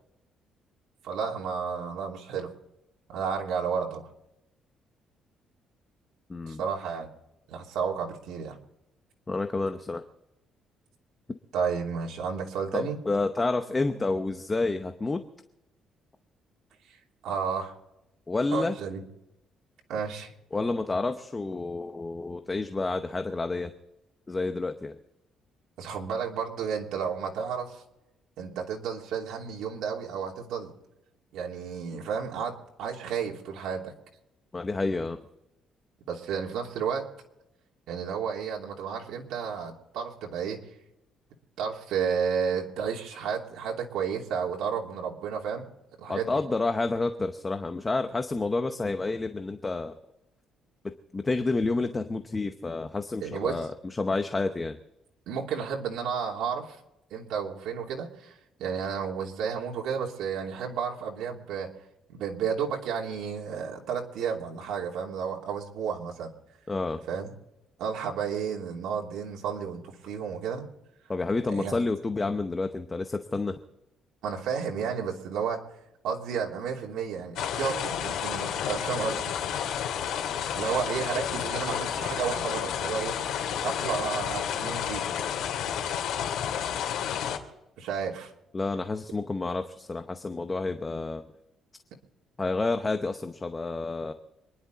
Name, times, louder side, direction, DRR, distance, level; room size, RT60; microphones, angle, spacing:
voice 1, 1.0-2.5 3.1-4.1 6.5-7.1 7.5-8.6 11.5-13.0 17.2-17.7 18.5-19.0 19.9-20.3 25.8-27.8 28.4-30.7 31.3-33.9 36.1-37.0 37.9-40.6 41.6-45.6 46.0-46.4 53.2-53.6 55.3-56.8 57.1-61.7 62.1-66.3 67.1-67.3 67.8-70.7 71.5-71.8 74.2-75.6 76.0-79.3 80.5-83.1 83.6-85.3 87.8-88.3, right 6 dB, 90° right, -1 dB, 3.0 m, -32 dB
voice 2, 6.3-6.6 9.3-10.0 12.7-15.2 18.3-18.7 20.5-23.7 24.3-25.0 34.5-35.2 46.1-49.9 51.1-54.8 66.7-67.0 71.1-73.6 88.5-91.2 92.4-94.1, left 3 dB, 15° left, 7 dB, 0.8 m, -29 dB
sound 1, 77.4-87.4, left 9 dB, 90° left, 2.7 m, -31 dB
26.5 x 11.0 x 4.0 m, 0.89 s
cardioid pair, 170°, 0 cm